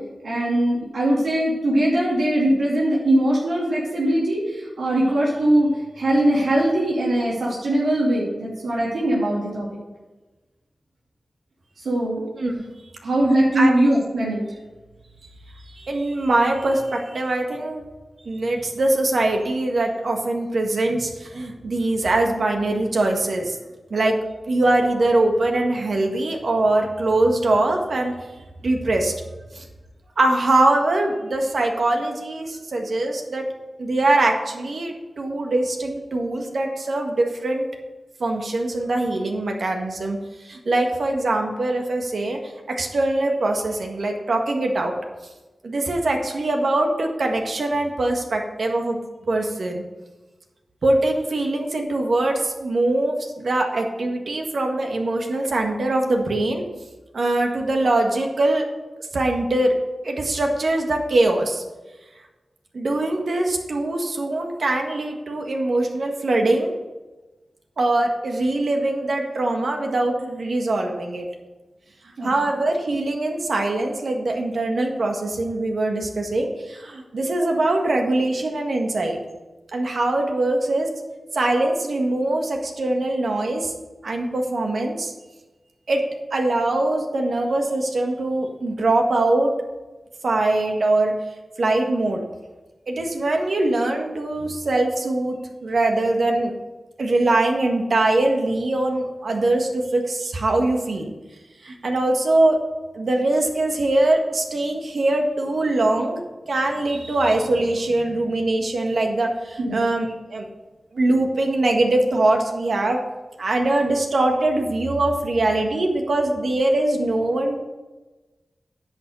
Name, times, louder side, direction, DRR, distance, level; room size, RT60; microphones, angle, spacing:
voice 1, 0.2-5.7 6.0-9.7 11.8-12.2 13.0-14.4 15.8-15.9 72.2-72.3 109.6-109.7, right 1 dB, 90° right, -7 dB, 2.9 m, -21 dB
voice 2, 15.8-17.8 18.2-23.6 23.9-24.2 24.5-28.1 28.6-29.1 29.5-29.6 30.2-33.4 33.8-37.6 38.2-40.2 40.4-42.4 42.8-44.9 45.6-49.0 49.3-49.8 50.8-56.6 57.1-58.6 59.1-59.8 60.0-61.6 62.7-66.7 67.8-71.2 72.2-79.2 79.7-80.9 81.3-83.7 84.0-85.1 85.9-86.0 86.3-89.5 90.2-91.1 91.6-92.2 92.9-95.4 95.6-96.5 97.0-101.1 101.6-102.6 102.9-106.2 106.5-110.4 110.9-113.0 113.4-117.6, right 2 dB, 70° right, 2 dB, 1.6 m, -22 dB
10.5 x 5.7 x 6.9 m, 1.2 s
cardioid pair, 60°, 0 cm